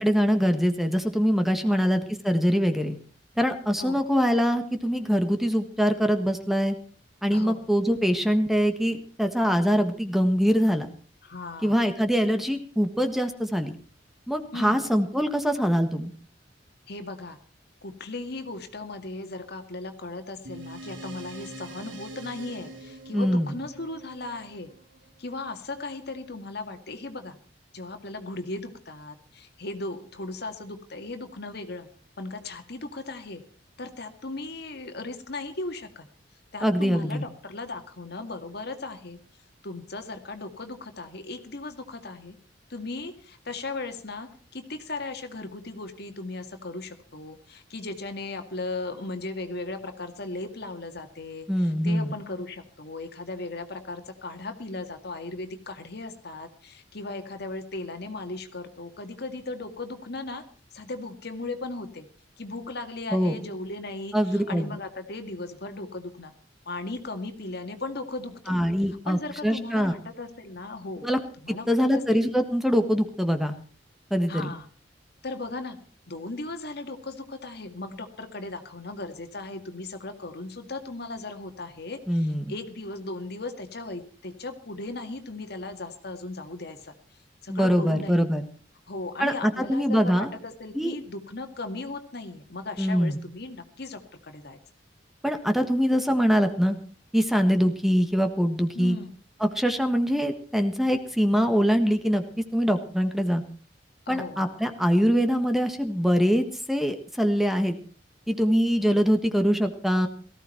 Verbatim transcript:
कडे जाणं गरजेचं आहे. जसं तुम्ही मगाशी म्हणालात, की सर्जरी वगैरे. कारण असं नको व्हायला, की तुम्ही घरगुतीच उपचार करत बसलाय आणि मग हो. तो जो पेशंट आहे, की त्याचा आजार अगदी गंभीर झाला हां. किंवा एखादी ॲलर्जी खूपच जास्त झाली. मग हा हं. समतोल कसा साधाल तुम्ही? हे बघा, कुठलीही गोष्टमध्ये जर का आपल्याला कळत असेल ना, की आता मला हे सहन होत नाहीये किंवा हं. दुखणं सुरू झालं आहे किंवा असं काहीतरी तुम्हाला वाटते. हे बघा, जेव्हा आपल्याला गुडघे दुखतात, हे दो थोडंसं असं दुखतंय, हे दुखणं वेगळं. पण का छाती दुखत आहे, तर त्यात तुम्ही रिस्क नाही घेऊ शकत. त्यात अगदी, तुम्हाला अगदी. डॉक्टरला दाखवणं बरोबरच आहे. तुमचं जर का डोकं दुखत आहे, एक दिवस दुखत आहे, तुम्ही तशा वेळेस ना कित्येक साऱ्या अशा घरगुती गोष्टी तुम्ही असं करू शकतो, की ज्याच्याने आपलं म्हणजे वेगवेगळ्या प्रकारचं लेप लावलं जाते. हं, ते हं. आपण करू शकतो. एखाद्या वेगळ्या प्रकारचा काढा पिला जातो. आयुर्वेदिक काढे असतात किंवा एखाद्या वेळेस तेलाने मालिश करतो. कधी-कधी तर डोकं दुखणं ना साध्या भुकेमुळे पण होते, की भूक लागली हो. आहे, जेवले नाही अगदी, आणि मग अगदी. आता ते दिवसभर डोकं दुखणार. पाणी कमी पिल्याने पण डोकं दुखतं. आणि पण जर का तुम्हाला अक्षरशः वाटत असेल ना हो, तुम्हाला तुम्हाला पित्त वाटत झालं असेल तरी सुद्धा तुमचं डोकं दुखतं बघा, कधीतरी. हां. तर बघा ना, दोन दिवस झाले डोकंच दुखत आहे. मग डॉक्टरकडे दाखवणं गरजेचं आहे. तुम्ही सगळं करून सुद्धा तुम्हाला जर होत आहे, हं. एक दिवस, दोन दिवस त्याच्या वै त्याच्या पुढे नाही तुम्ही त्याला जास्त अजून जाऊ द्यायचं. सगळं बरोबर, करून राहील. बरोबर. हो पण आणि आता आपल्याला तुम्ही जर का बघा, वाटत असेल, की की दुखणं कमी होत नाहीये, मग अशा वेळेस हं. तुम्ही नक्कीच डॉक्टरकडे जायचं. पण आता तुम्ही जसं म्हणालात ना, की सांधेदुखी किंवा पोटदुखी हं. अक्षरशः म्हणजे त्यांचा एक सीमा ओलांडली, की नक्कीच तुम्ही डॉक्टरांकडे जा. पण हो. आपल्या आयुर्वेदामध्ये असे बरेचसे सल्ले आहेत, की तुम्ही जलधोती करू शकता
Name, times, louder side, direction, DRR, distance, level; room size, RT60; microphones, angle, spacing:
voice 1, 0.0-3.0 3.4-6.8 7.2-10.9 11.6-13.7 14.3-16.1 23.1-23.5 36.6-37.2 51.5-52.1 63.1-63.4 64.1-64.7 68.5-69.9 71.0-71.2 71.5-73.5 74.1-74.5 82.1-82.5 87.5-88.4 89.2-90.3 90.7-90.9 92.8-93.2 95.2-96.8 97.1-99.0 99.4-102.2 102.5-103.4 104.1-107.7 108.3-110.1, equal, ahead, 7 dB, 1.4 m, -23 dB
voice 2, 1.6-2.1 3.8-4.0 7.3-7.6 11.2-11.8 14.5-14.8 16.9-17.4 17.8-24.7 25.2-27.4 27.7-31.9 32.2-33.4 33.8-36.1 36.5-39.2 39.6-42.4 42.7-60.4 60.7-62.1 62.4-66.3 66.7-68.6 69.1-71.0 71.4-72.2 74.3-74.7 75.2-75.8 76.1-87.0 87.4-88.3 88.9-94.6 98.7-99.1 104.1-104.5, left 2 dB, 60° left, 7 dB, 2.0 m, -37 dB
sound 1, 20.4-25.3, right 2 dB, 85° right, 3.2 m, -43 dB
18.5 x 15.0 x 4.5 m, 0.39 s
head